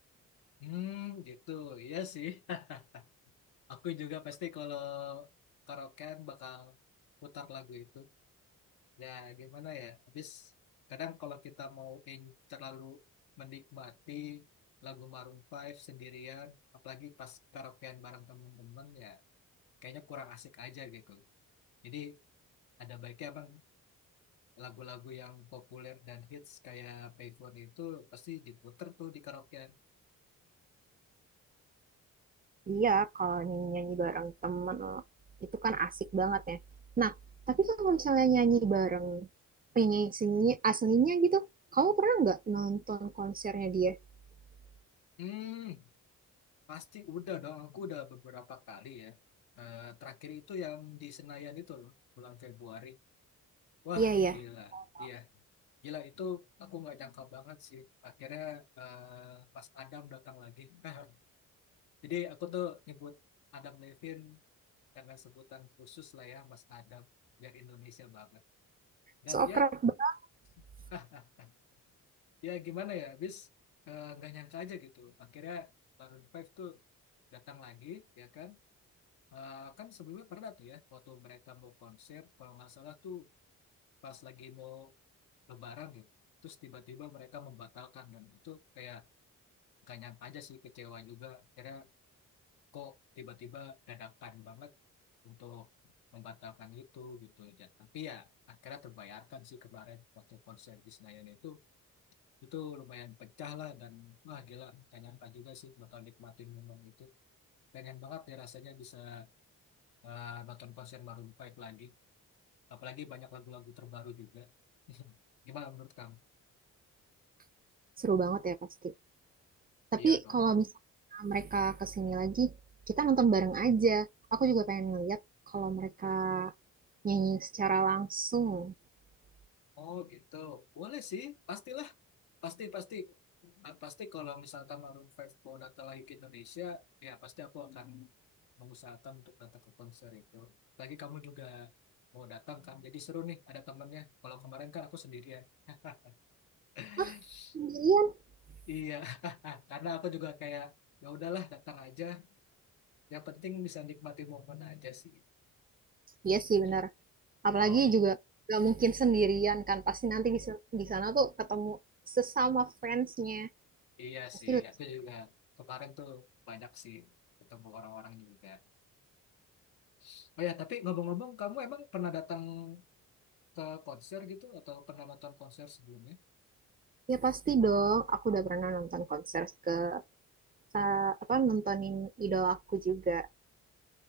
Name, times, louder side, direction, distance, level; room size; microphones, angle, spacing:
voice 1, 0.6-3.1 3.7-5.3 5.7-6.7 7.2-8.1 9.0-10.5 10.9-13.0 13.4-14.5 14.8-16.6 16.8-19.2 19.8-21.2 21.8-22.2 22.8-23.6 24.6-29.8 45.2-45.8 46.7-49.2 49.6-53.0 53.8-54.7 55.0-55.3 55.8-61.2 62.0-63.2 63.5-64.4 64.9-67.0 67.4-68.4 69.2-69.7 70.6-70.7 70.9-71.5 72.4-73.5 73.9-75.7 76.0-76.8 77.3-78.6 79.3-83.3 84.0-84.9 85.5-86.1 86.4-89.0 89.9-91.9 92.7-94.7 95.2-95.7 96.1-100.0 100.3-101.6 102.4-107.1 107.7-109.3 110.0-111.9 112.7-114.5 114.9-115.2 115.4-116.2 120.0-120.4 129.8-131.9 132.4-133.2 133.4-138.1 138.6-140.5 140.8-141.7 142.1-146.1 146.7-147.6 148.7-150.7 151.0-152.3 153.1-155.2 157.6-157.8 159.9-160.0 164.0-165.3 165.6-167.1 167.5-168.6 170.0-172.8 173.5-176.2, left 9 dB, 85° left, 0.9 m, -44 dB
voice 2, 32.7-35.0 35.4-36.6 37.0-37.1 37.5-39.3 39.8-41.5 41.7-44.0 54.0-54.3 54.7-55.1 69.3-70.2 118.0-118.6 118.8-118.9 119.9-120.7 121.1-122.5 122.9-125.2 125.5-126.5 127.0-128.7 147.0-147.1 147.5-148.1 156.2-156.9 157.4-158.2 158.5-161.8 162.1-163.5 164.5-164.6 177.1-180.0 180.7-183.3, right 5 dB, 25° right, 0.4 m, -29 dB
5.2 x 3.3 x 2.8 m
supercardioid pair, 60°, 35 cm